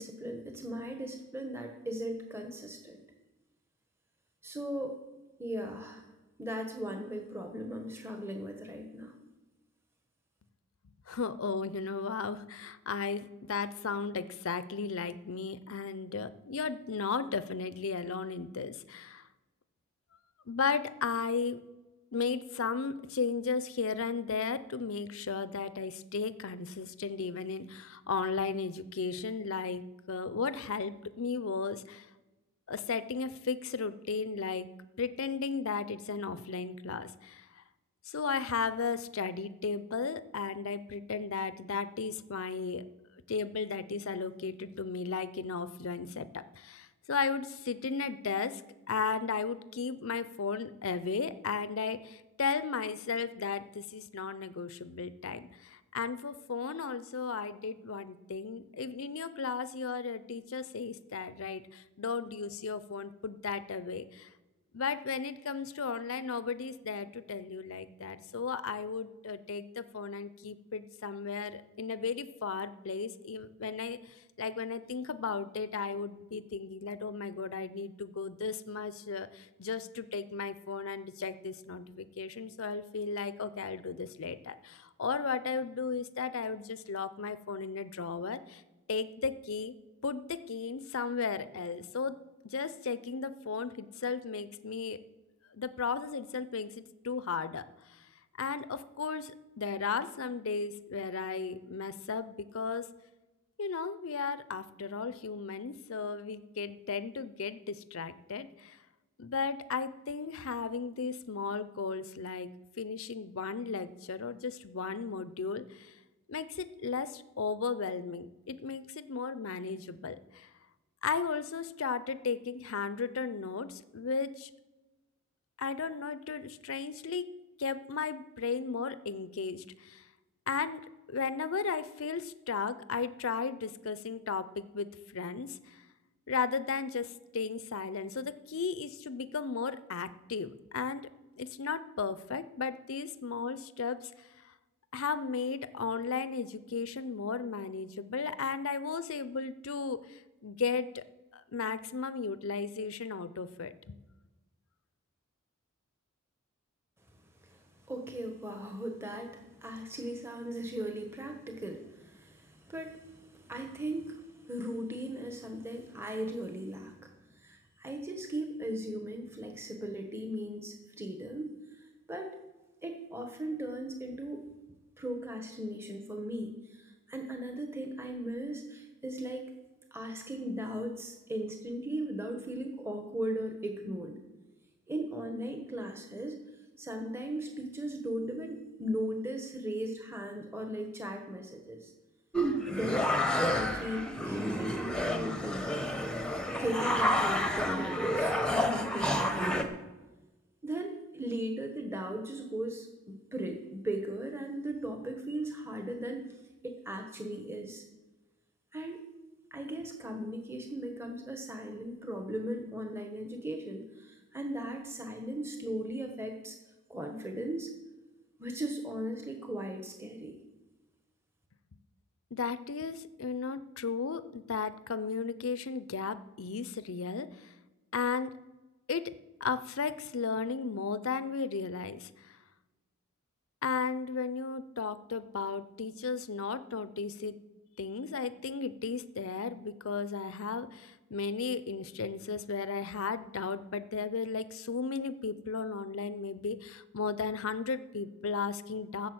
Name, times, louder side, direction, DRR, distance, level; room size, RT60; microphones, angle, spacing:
voice 1, 0.0-3.0 4.4-5.0 5.4-6.0 6.4-9.1 157.4-157.6 157.9-167.1 167.4-171.5 172.1-172.3 172.8-174.4 175.0-179.5 179.9-184.2 184.9-186.4 186.8-191.9 192.7-193.1 193.4-195.9 196.6-199.7 200.6-206.2 206.6-207.8 208.7-209.0 209.5-216.6 216.9-217.7 218.4-220.3, right 1 dB, 10° right, 4 dB, 1.3 m, -38 dB
voice 2, 11.1-19.2 20.5-21.6 22.1-32.1 32.7-34.7 35.0-37.4 38.1-42.9 43.3-48.6 48.9-64.3 64.7-74.0 74.4-88.6 88.9-89.7 90.0-92.2 92.5-95.0 95.6-97.6 98.4-102.9 103.6-108.8 109.2-112.5 112.8-115.9 116.3-120.5 121.0-124.5 125.6-127.3 127.6-130.0 130.5-135.6 136.3-141.1 141.4-144.0 144.9-151.0 151.3-154.0 222.3-227.3 227.9-228.3 228.9-229.2 229.4-232.1 233.6-237.4 237.8-249.1, left 5 dB, 70° left, 15 dB, 0.6 m, -35 dB
sound 1, 192.3-199.6, left 1 dB, 5° left, 1.0 m, -30 dB
14.5 x 7.0 x 7.8 m, 1.1 s
head